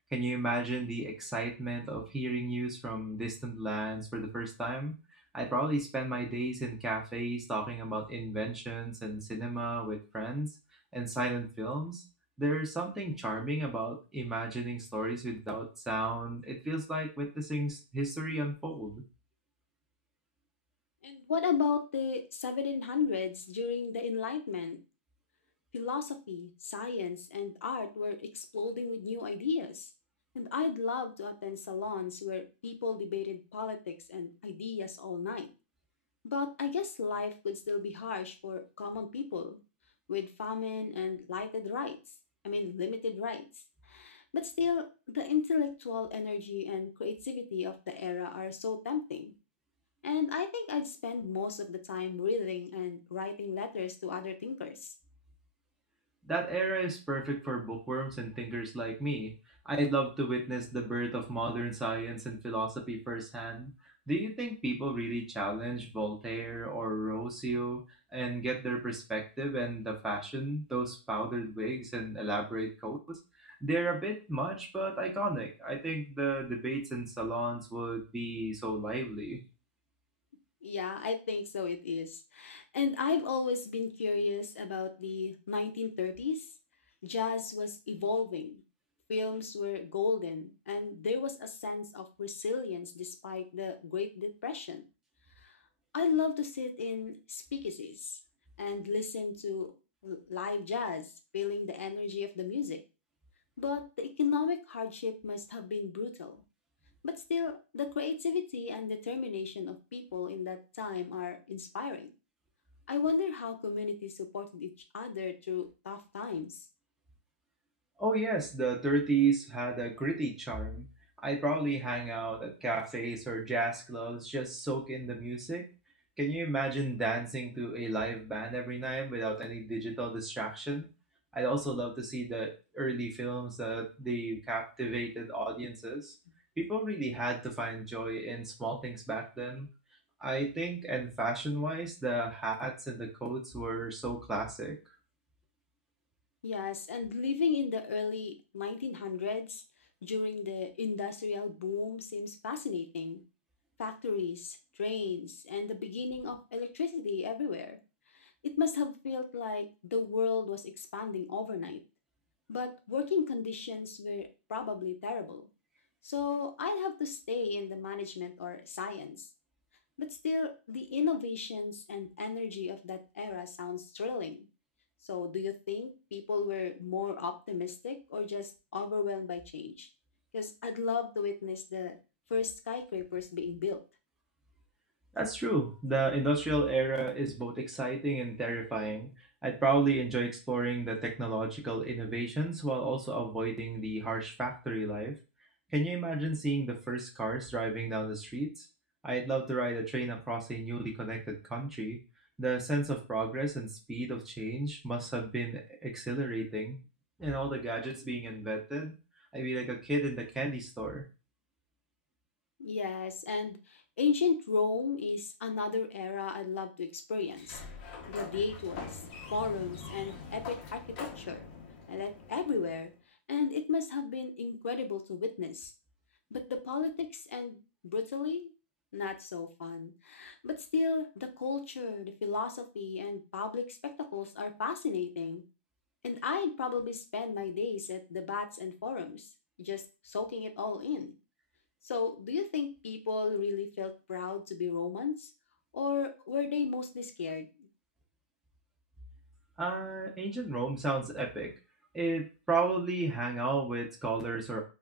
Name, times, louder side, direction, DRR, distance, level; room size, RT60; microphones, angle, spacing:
voice 1, 0.1-4.9 5.3-10.5 10.9-12.0 12.4-19.0 56.2-59.3 59.6-63.7 64.1-67.8 68.1-79.4 118.0-120.9 121.2-125.7 126.2-130.9 131.3-136.1 136.6-139.7 140.2-144.8 185.1-189.1 189.4-195.1 195.7-198.7 199.0-202.0 202.4-206.8 207.2-208.9 209.3-211.1 249.6-251.6 251.9-254.6, right 2 dB, 5° right, -2 dB, 0.7 m, -33 dB
voice 2, 21.0-24.8 25.7-29.9 30.3-35.5 36.2-39.6 40.1-42.0 42.4-43.4 43.9-49.3 50.0-54.9 80.6-86.5 87.0-88.6 89.1-94.8 95.9-98.2 98.6-99.7 100.0-102.8 103.6-106.4 107.0-112.1 112.9-116.6 146.4-149.6 150.0-153.2 153.8-157.8 158.2-158.3 158.6-161.8 162.5-165.5 166.0-169.3 170.0-174.5 175.1-179.9 180.3-182.0 182.3-183.8 212.6-217.6 218.1-219.0 219.3-221.5 221.9-222.9 223.3-225.7 226.3-228.5 228.9-235.4 236.0-239.3 239.6-241.1 241.8-245.3 245.7-247.5, left 5 dB, 90° left, 7 dB, 0.6 m, -34 dB
Sliding door, 217.3-223.0, left 4 dB, 45° left, 0.7 m, -45 dB
2.4 x 2.0 x 3.6 m, 0.30 s
hypercardioid pair, 130°, 7 cm